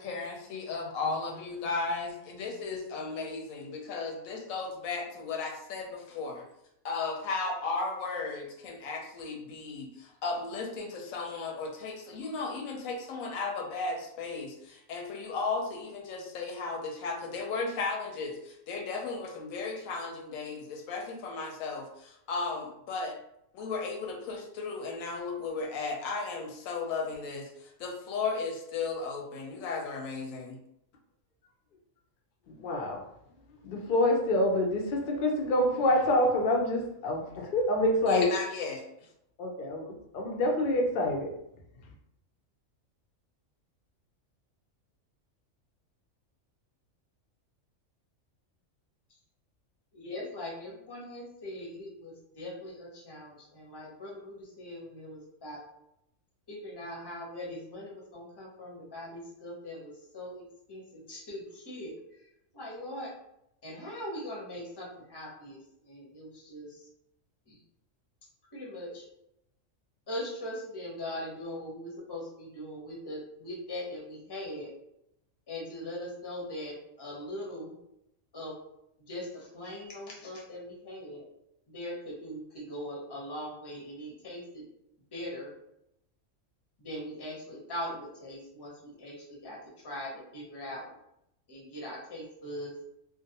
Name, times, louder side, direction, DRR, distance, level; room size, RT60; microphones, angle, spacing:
voice 1, 0.0-6.4 6.8-23.2 23.5-30.6 38.1-38.8, left 4 dB, 90° left, 2 dB, 1.0 m, -35 dB
voice 2, 32.6-33.0 33.6-38.3 39.4-41.3, left 1 dB, 70° left, 1 dB, 0.5 m, -27 dB
voice 3, 49.9-55.6 56.5-60.4 60.7-62.3 62.5-63.1 63.6-65.6 65.8-66.9 67.5-67.6 68.5-69.0 70.1-74.7 75.5-77.7 78.3-78.5 79.0-81.2 81.7-84.6 85.1-85.5 86.8-89.6 89.8-90.9 91.5-92.7, left 1 dB, 25° left, -4 dB, 0.6 m, -41 dB
2.4 x 2.2 x 2.7 m, 0.80 s
omnidirectional pair, 1.4 m